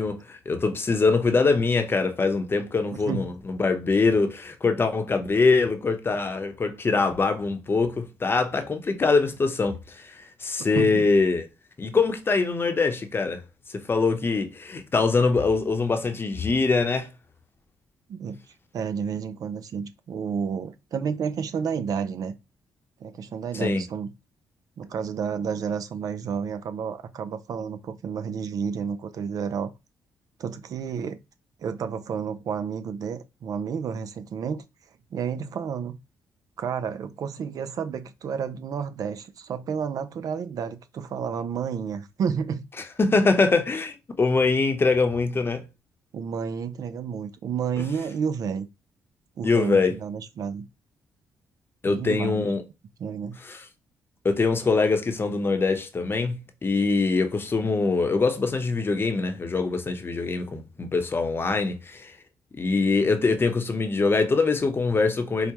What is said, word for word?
Eu tô precisando cuidar da minha, cara. Faz um tempo que eu não vou no, no barbeiro, cortar um cabelo, cortar, cor- tirar a barba um pouco. Tá, tá complicada a minha situação. Você. E como que tá aí no Nordeste, cara? Você falou que tá usando, usam bastante gíria, né? É, de vez em quando, assim, tipo. Também tem a questão da idade, né? Tem a questão da idade. Sim. São, no caso da, da geração mais jovem, acaba, acaba falando um pouquinho mais de gíria no contexto geral. Tanto que eu tava falando com um amigo de, um amigo recentemente, e aí ele falando, cara, eu conseguia saber que tu era do Nordeste só pela naturalidade que tu falava manhã. O manhã entrega muito, né? O manhã entrega muito. O manhã e o velho. O E o velho no velho? final das frases. Eu tenho. Demais, um- né? Eu tenho uns colegas que são do Nordeste também, e eu costumo. Eu gosto bastante de videogame, né? Eu jogo bastante videogame com, com o pessoal online, e eu, te- eu tenho o costume de jogar, e toda vez que eu converso com ele,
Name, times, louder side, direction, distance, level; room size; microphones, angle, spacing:
voice 1, 0.0-11.4 11.8-13.4 13.7-17.1 23.5-23.8 43.0-45.6 49.4-50.0 51.8-52.6 53.4-53.6 54.2-62.2 62.5-65.5, left 4 dB, 35° left, 0.7 m, -23 dB
voice 2, 10.7-11.1 18.1-18.4 18.7-22.3 23.0-24.1 24.8-29.7 30.4-31.2 31.6-34.6 35.1-36.0 36.6-42.7 46.1-48.7 49.4-50.7 51.8-52.5 53.0-53.4, right 6 dB, 60° right, 0.4 m, -31 dB
4.7 x 2.1 x 2.9 m
cardioid pair, 80°, 7 cm